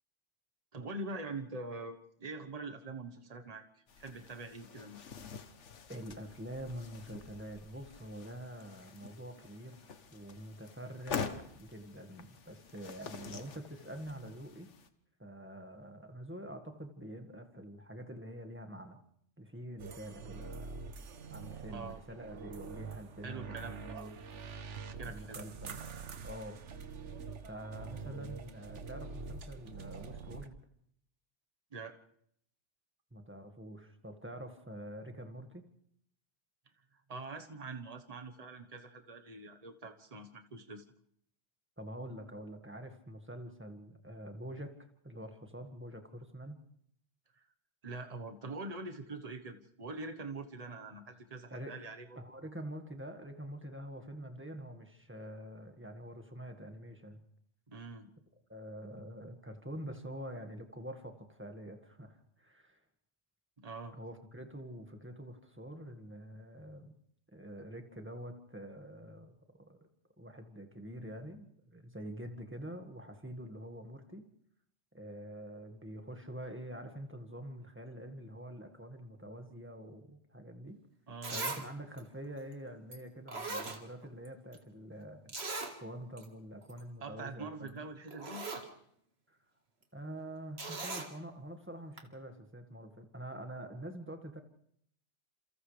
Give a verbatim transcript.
طب قول لي بقى يعني انت ايه اخبار الافلام والمسلسلات معاك؟ تحب تتابع ايه كده مثلا؟ الأفلام والمسلسلات، بص هو ده موضوع كبير ومتفرع جدا. بس يعني لو أنت بتسألني على ذوقي، فأنا ذوقي أعتقد بيبقى في الحاجات اللي هي ليها معنى، اللي فيه رسالة كده. عن فيلم اه، رسالة بيوجهها حلو الفيلم، الكلام ده. اه، كده حلو. مسلسل. اه، فمثلا آه، تعرف مسلسل ويست وورلد؟ لا. ما تعرفوش؟ طب تعرف ريك اند مورتي؟ اه، اسمع عنه اسمع عنه فعلا، كذا حد قال لي عليه وبتاع، بس ما سمعتوش لسه. طب هقول لك هقول لك عارف مسلسل آه، بوجك اللي هو الحصان، بوجك هورسمان؟ لا برضه. طب قول لي قول لي فكرته ايه كده، وقول لي ريكان مورتي ده، انا انا حد كذا حد قال ري- لي عليه برضه. هو ريك اند مورتي ده ريك اند مورتي ده هو فيلم مبدئيا، هو مش آه، يعني هو رسومات انيميشن، امم. آه، كرتون، بس هو يعني للكبار فقط فعليا. اه. هو فكرته فكرته باختصار ان آه، آه، ريك دوت آه، واحد كبير يعني، زي جد كده، وحفيده اللي هو مورتي آه بيخش بقى ايه، عارف انت نظام الخيال العلمي اللي هو الاكوان المتوازية والحاجات دي. لو اه. يكون عندك خلفية ايه علمية كده عن النظريات اللي هي بتاعت الكوانتم والاكوان اه، بتاعت المتوازية مارفل والكلام بقى ده. والحتت دي. آه مش عارف، هو انا هو انا بصراحة مش متابع سلسلة مارفل. انا انا الناس بتقعد تتابع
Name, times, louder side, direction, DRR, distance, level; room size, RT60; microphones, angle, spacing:
voice 1, 0.7-3.6 4.0-5.0 21.7-22.0 23.2-24.1 25.0-25.4 31.7-32.0 37.1-40.8 47.3-47.4 47.8-52.2 57.7-58.1 63.6-64.0 81.1-81.4 87.0-88.5, right 3 dB, 35° right, 6 dB, 1.3 m, -44 dB
sound 1, 3.9-14.9, left 6 dB, 90° left, 1.4 m, -46 dB
voice 2, 5.9-14.7 15.2-19.0 19.4-20.8 21.3-24.2 25.0-25.8 26.2-26.6 27.5-30.6 33.1-35.7 41.8-44.7 45.0-46.6 51.5-51.7 52.2-57.2 58.5-62.8 63.9-66.9 67.3-69.8 70.2-74.2 74.9-80.8 81.3-85.3 85.8-87.9 89.3-89.4 89.9-94.4, right 1 dB, 10° right, 5 dB, 1.8 m, -46 dB
sound 2, 19.8-30.5, right 5 dB, 85° right, 1.4 m, -45 dB
Zipper (clothing), 80.7-80.8 81.2-81.6 82.0-82.1 82.9-83.0 83.3-84.3 84.5-84.6 85.3-85.7 86.2-86.3 86.6-86.8 87.7-87.8 88.1-88.7 90.6-91.1 92.0-92.1, right 3 dB, 65° right, 2.1 m, -39 dB
28.5 x 27.5 x 3.4 m, 0.69 s
omnidirectional pair, 1.2 m